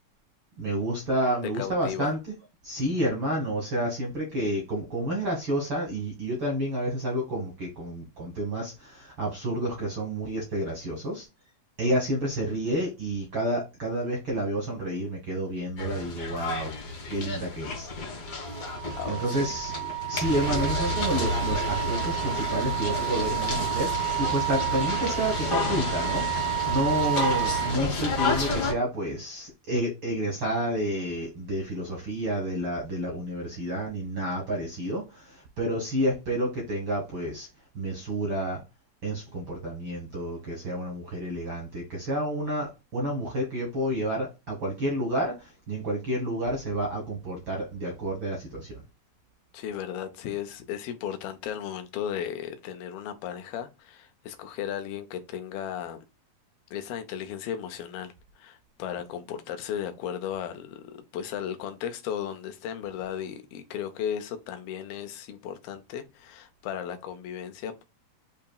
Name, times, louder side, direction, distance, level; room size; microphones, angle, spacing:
voice 1, 0.6-2.2 2.6-11.3 11.8-16.7 17.1-17.9 19.1-26.3 26.7-37.5 37.7-38.6 39.0-48.8, right 1 dB, 70° right, 1.2 m, -30 dB
voice 2, 1.4-2.1 19.0-19.6 49.5-56.0 56.7-67.8, left 9 dB, 80° left, 2.6 m, -35 dB
sound 1, 15.8-28.7, left 3 dB, 60° left, 1.0 m, -31 dB
Wind instrument woodwind instrument, 18.3-27.8, right 25 dB, 90° right, 2.5 m, -31 dB
7.9 x 2.8 x 2.3 m
omnidirectional pair, 4.2 m